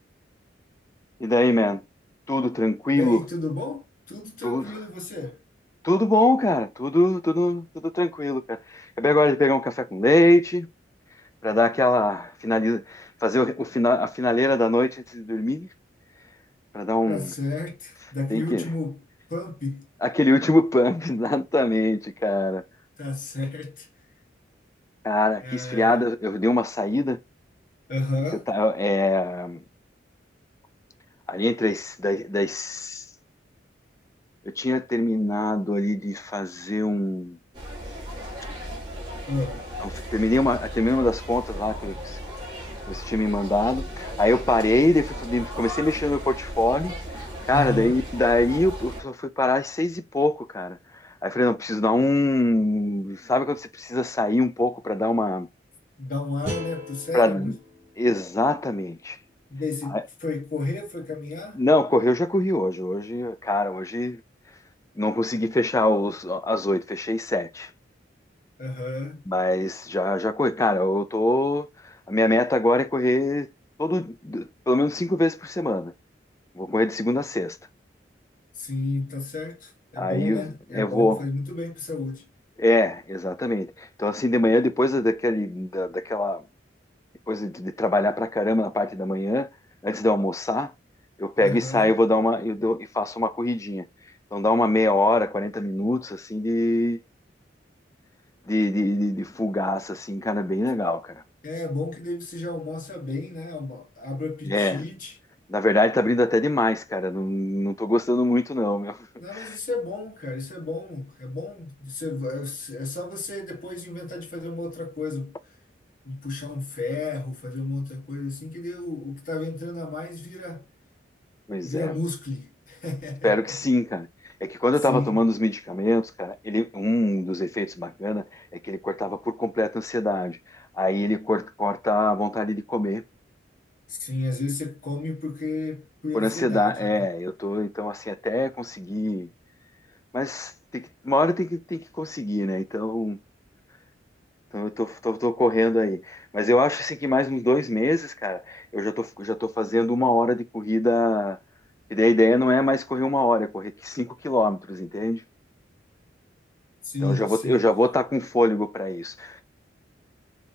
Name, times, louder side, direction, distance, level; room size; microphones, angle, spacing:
voice 1, 1.2-1.8 2.3-3.2 4.4-4.8 5.8-10.7 11.4-15.7 16.7-17.3 18.3-18.7 20.0-22.6 25.0-27.2 28.5-29.6 31.3-33.0 34.5-37.4 39.8-42.2 42.9-46.9 47.4-50.8 51.2-55.5 57.1-57.6 58.0-59.2 59.9-60.0 61.5-64.2 65.0-67.7 69.3-71.7 72.1-73.5 73.8-75.9 76.6-77.6 80.0-80.4 80.7-81.2 82.6-86.4 87.3-89.5 89.8-90.7 91.2-93.8 94.3-97.0 98.5-101.2 104.5-104.8 105.5-109.0 109.3-109.6 121.5-121.9 123.2-124.1 124.4-130.4 130.8-133.0 136.1-139.3 140.1-143.2 144.5-151.4 151.9-155.2 157.0-159.4, left 1 dB, 15° left, 0.4 m, -23 dB
voice 2, 2.9-5.4 17.1-19.0 19.3-19.9 23.0-23.9 25.4-26.0 27.9-28.4 39.3-39.7 47.5-48.0 56.0-57.6 59.5-61.6 68.6-69.2 78.5-82.3 91.4-91.9 101.4-105.2 109.2-115.4 116.0-120.6 121.6-123.6 124.9-125.2 133.9-137.0 156.8-157.8, left 3 dB, 45° left, 1.5 m, -32 dB
sound 1, 37.5-49.0, equal, 25° right, 1.8 m, -36 dB
sound 2, 56.4-59.5, left 1 dB, 40° right, 2.6 m, -39 dB
5.3 x 3.1 x 2.7 m
head